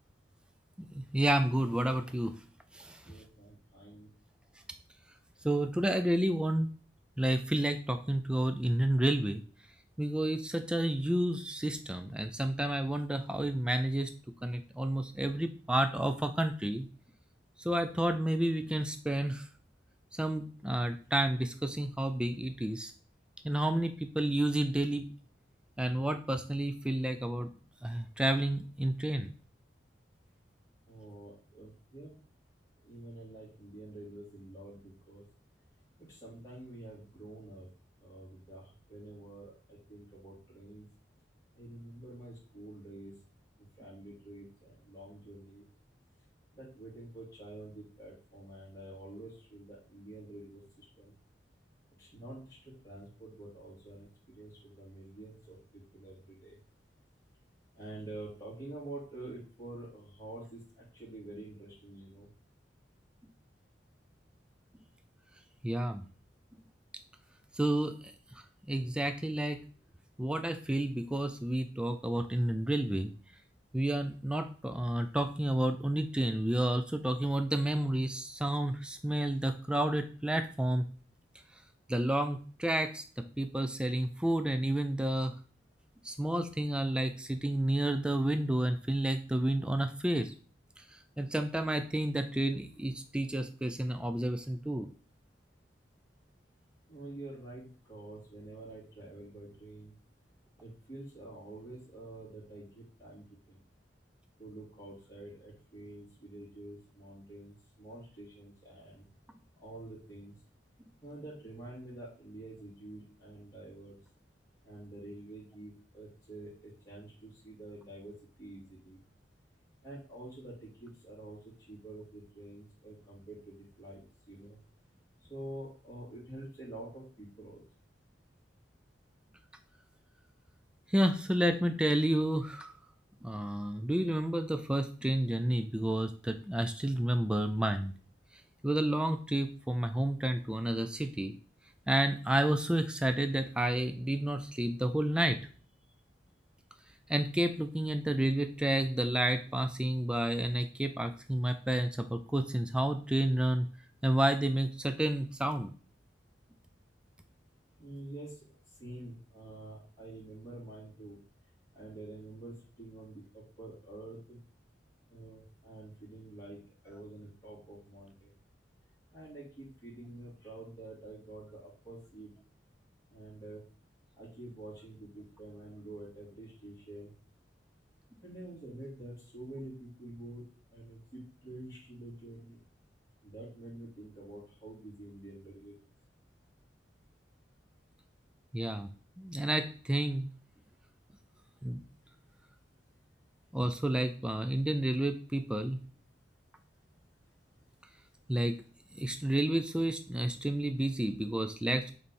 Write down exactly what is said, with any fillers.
Yeah, I'm good. What about you? So today I really want, like, feel like talking to our Indian Railway because it's such a huge system, and sometimes I wonder how it manages to connect almost every part of a country. So I thought maybe we can spend some uh, time discussing how big it is and how many people use it daily, and what personally feel like about uh, traveling in train. Or uh, yeah, even in like Indian Railways a lot because but sometimes we have grown up uh, with the whenever I think about trains, I remember my school days, the family trips and long journeys, that waiting for chai on the platform, and I always feel the Indian railway system. It's not just a transport but also an experience for the millions of people every day. And uh, talking about uh, it for a horse is actually very interesting, you know. Yeah. So exactly like what I feel because we talk about Indian Railway, we are not uh, talking about only train. We are also talking about the memories, sound, smell, the crowded platform, the long tracks, the people selling food, and even the small thing are like sitting near the window and feel like the wind on a face. And sometimes I think the train is teaches patient observation too. Uh, you're right, cause whenever I travel by train, it feels uh, always uh, that I give time to think, to look outside at fields, villages, mountains, small stations, and all the things uh, that remind me that India is a huge and diverse, and the railway give us a, a chance to see the diversity easily. And also the tickets are also cheaper of the trains uh, compared to the flights, you know. So uh, it helps a lot of people also. Yeah, so let me tell you. Uh, do you remember the first train journey? Because that I still remember mine. It was a long trip from my hometown to another city, and I was so excited that I did not sleep the whole night and kept looking at the railway track, the light passing by, and I kept asking my parents about questions, how train run and why they make certain sound. Mm, yes, same. Uh, I remember mine too, and I remember sitting on the upper earth uh, and feeling like I was on the top of mountain. And I keep feeling uh, proud that I got the upper seat, and uh, I keep watching people come and go at every station. And I was amazed that so many people bought and exit trains to the journey. That made me think about how busy Indian railways is. Yeah, and I think also like uh, Indian railway people like ex- railway is so is extremely busy because lakhs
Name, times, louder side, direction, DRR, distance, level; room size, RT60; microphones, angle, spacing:
voice 1, 0.8-2.4 2.7-3.0 5.4-6.7 7.2-9.4 10.0-14.1 14.4-16.9 17.6-19.5 20.1-22.9 23.4-25.1 25.8-27.5 27.8-29.3 65.6-66.1 67.5-69.6 70.2-73.1 73.7-80.9 81.9-85.3 86.0-90.3 90.8-94.9 130.9-132.7 133.2-137.9 138.6-141.4 141.9-145.4 147.1-153.7 154.0-155.7 188.5-188.9 189.2-190.3 191.6-191.8 193.5-195.8 198.3-198.6 198.9-201.9, right 1 dB, 5° right, 7 dB, 0.3 m, -30 dB
voice 2, 3.0-4.1 30.9-32.2 32.8-35.2 36.1-37.7 38.0-38.6 38.9-40.8 41.5-43.1 43.8-45.6 46.5-51.1 52.0-54.1 54.3-56.5 57.7-62.3 96.9-99.9 100.6-103.6 104.4-109.0 109.6-110.3 111.0-114.0 114.6-119.0 119.8-121.4 121.7-124.0 124.3-124.6 125.3-127.6 157.8-158.4 158.8-161.2 161.7-164.4 165.1-166.6 166.8-168.3 169.1-172.3 173.1-173.6 174.2-177.1 178.2-180.4 180.7-182.6 183.2-185.7, right 2 dB, 20° left, -7 dB, 2.8 m, -48 dB
6.9 x 3.3 x 4.2 m, 0.41 s
head